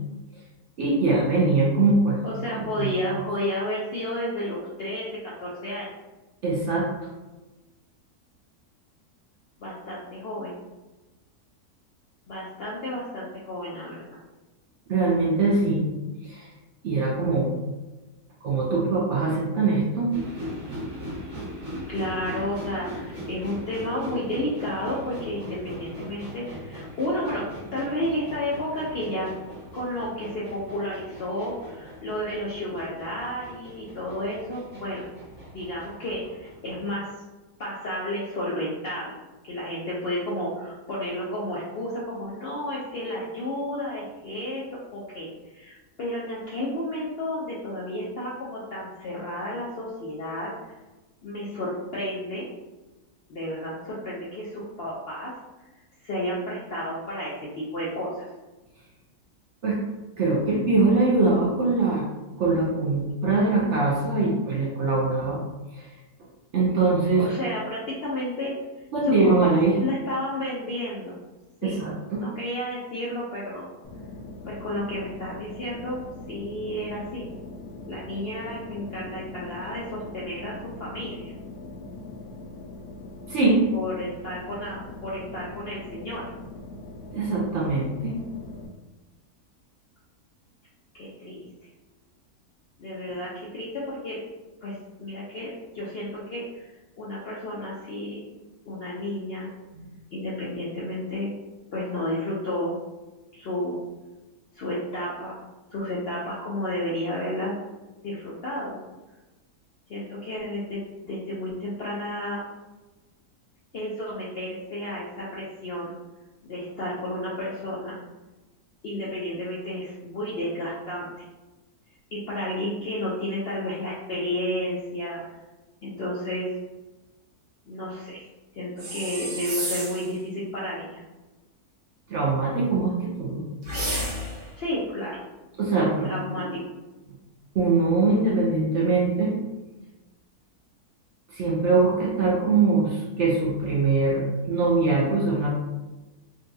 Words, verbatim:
Y ya venía como cual. O sea, podía, podía haber sido desde los trece, catorce años, Exacto. bastante joven, bastante, bastante joven, la verdad. Realmente sí. Y era como, como tus papás aceptan esto. Claro, o sea, es un tema muy delicado porque independientemente, uno, bueno, tal vez en esta época que ya con lo que se popularizó lo de los sugar daddy y todo eso, bueno, digamos que es más pasable solventar, que la gente puede como ponerlo como excusa, como no, es que la ayuda, es que esto, ok. Pero en aquel momento donde todavía estaba como tan cerrada la sociedad, me sorprende, de verdad me sorprende que sus papás se hayan prestado para ese tipo de cosas. Pues creo que el viejo le ayudaba con la, con la compra de la casa y pues le colaboraba. O Entonces, sea, prácticamente pues sus le iba papás mal. la estaban vendiendo. Sí, Exacto. no quería decirlo, pero pues con lo que me estás diciendo, sí era así. La niña era la encar- la encargada de sostener a su familia Sí, por estar con, la- por estar con el señor. exactamente. Qué triste. De verdad, qué triste porque, pues, mira que yo siento que una persona así, una niña, independientemente, pues no disfrutó su, su etapa, sus etapas como debería haberlas disfrutado. Siento que desde, desde muy temprana edad, el someterse a esa presión de estar con una persona, independientemente, es muy desgastante. Y para alguien que no tiene tal vez la experiencia, entonces, no sé, siento que debió ser muy difícil para ella. Traumático más que todo. Sí, claro, O sea, traumático. uno independientemente siempre busca estar como s- que su primer noviazgo sea una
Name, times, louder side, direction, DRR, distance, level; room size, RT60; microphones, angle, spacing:
voice 1, 0.8-2.9 6.4-7.1 14.9-15.9 16.2-16.5 16.8-17.5 18.4-20.1 59.6-59.8 60.2-62.0 62.4-65.4 65.7-65.9 66.5-67.3 68.9-69.8 71.6-72.2 83.3-83.6 87.1-88.2 99.7-99.8 132.1-133.4 135.6-136.1 136.4-136.5 137.5-139.4 141.3-145.5, right 3 dB, 65° right, -4 dB, 0.8 m, -22 dB
voice 2, 2.2-5.9 9.6-10.5 12.3-14.2 21.9-29.3 29.7-35.0 35.5-37.1 37.6-39.2 39.4-50.7 51.2-52.5 53.3-55.3 56.0-58.3 67.1-68.5 69.1-71.2 71.6-71.8 72.2-73.7 74.4-77.3 77.9-81.3 83.7-86.3 90.9-91.5 92.8-94.2 94.6-96.7 97.0-98.2 98.7-99.5 100.1-101.4 101.7-102.8 103.3-103.8 104.5-105.4 105.7-107.6 108.0-108.8 109.9-112.4 113.7-115.9 116.4-117.9 118.8-121.2 122.1-125.4 125.8-126.5 127.7-128.2 128.6-131.0 134.6-135.2 136.0-136.6, left 1 dB, 60° left, -6 dB, 0.6 m, -32 dB
sound 1, 20.1-36.9, equal, 40° right, 1.2 m, -39 dB
sound 2, 73.8-88.7, left 2 dB, 80° left, 1.1 m, -41 dB
sound 3, 128.8-130.1 133.6-134.5, right 1 dB, 85° right, 1.7 m, -31 dB
3.8 x 2.2 x 2.6 m, 1.1 s
omnidirectional pair, 1.6 m